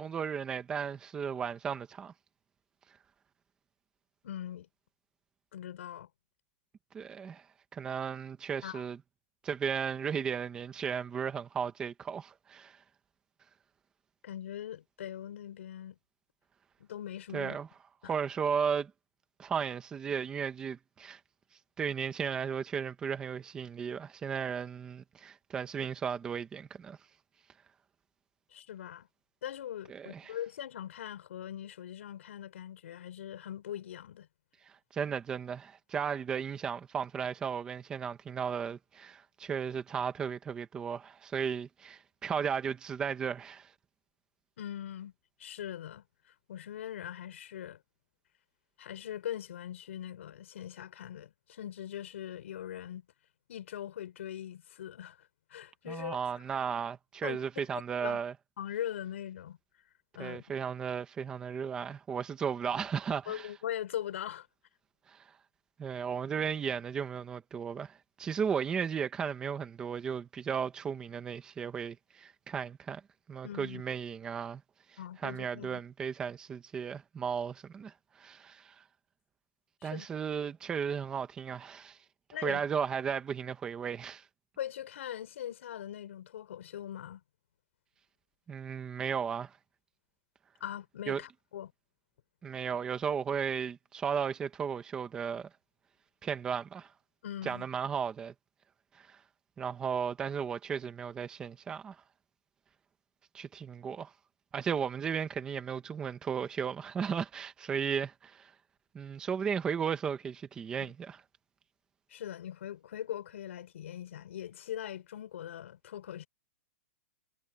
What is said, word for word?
工作日内，但是晚上的场。嗯，不知道。对，可能确实这边瑞典的年轻人不是很好这一口。感觉北欧那边都没什么。对，或者说放眼世界，音乐剧对于年轻人来说确实不是很有吸引力吧。现在人短视频刷的多一点，可能。是吧？但是我觉得现场看和你手机上看的感觉还是很不一样的。真的真的，家里的音响放出来效果跟现场听到的确实是差特别特别多，所以票价就值在这儿。嗯，是的，我身边人还是还是更喜欢去那个线下看的，甚至就是有人一周会追一次。就是啊，那确实是非常的狂热的那种。对，非常的非常的热爱，我是做不到。我我也做不到。对，我们这边演的就没有那么多吧。其实我音乐剧也看的没有很多，就比较出名的那些会看一看，什么《歌剧魅影》啊、《汉密尔顿》、《悲惨世界》、《猫》什么的。但是确实是很好听啊，回来之后还在不停的回味。会去看线下的那种脱口秀吗？嗯，没有啊。啊，没看过。没有，有时候我会刷到一些脱口秀的片段吧，嗯，讲的蛮好的。然后，但是我确实没有在线下去听过，而且我们这边肯定也没有中文脱口秀嘛，所以，嗯，说不定回国的时候可以去体验一下。是的，你回回国可以来体验一下，也期待中国的脱口秀。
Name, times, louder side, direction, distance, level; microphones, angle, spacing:
voice 1, 0.0-2.1 6.9-7.4 7.7-9.0 9.4-12.8 17.3-17.7 18.0-18.9 19.4-21.2 21.8-27.0 29.9-30.3 34.9-43.7 55.9-58.3 60.2-63.5 65.1-65.3 65.8-73.0 73.3-74.6 75.2-78.8 79.8-82.0 82.4-84.2 88.5-89.5 91.1-91.2 92.4-95.5 96.2-96.9 97.4-98.3 98.9-99.2 99.6-102.0 103.3-104.1 104.5-108.5 108.9-111.2, right 7 dB, 10° right, 1.2 m, -35 dB
voice 2, 4.2-4.7 5.5-6.1 8.6-8.8 14.2-16.0 16.8-17.6 18.0-18.1 28.5-29.1 29.4-34.3 44.6-45.1 45.4-46.0 46.5-47.8 48.8-53.0 53.5-55.2 55.5-56.2 57.2-57.6 58.0-58.2 58.6-59.6 60.1-60.4 63.3-64.5 73.4-73.8 75.0-75.8 79.8-80.1 82.3-82.6 84.6-87.2 90.6-91.7 97.2-97.7 110.8-110.9 112.1-116.3, left 10 dB, 60° left, 4.5 m, -41 dB
hypercardioid pair, 175°, 8 cm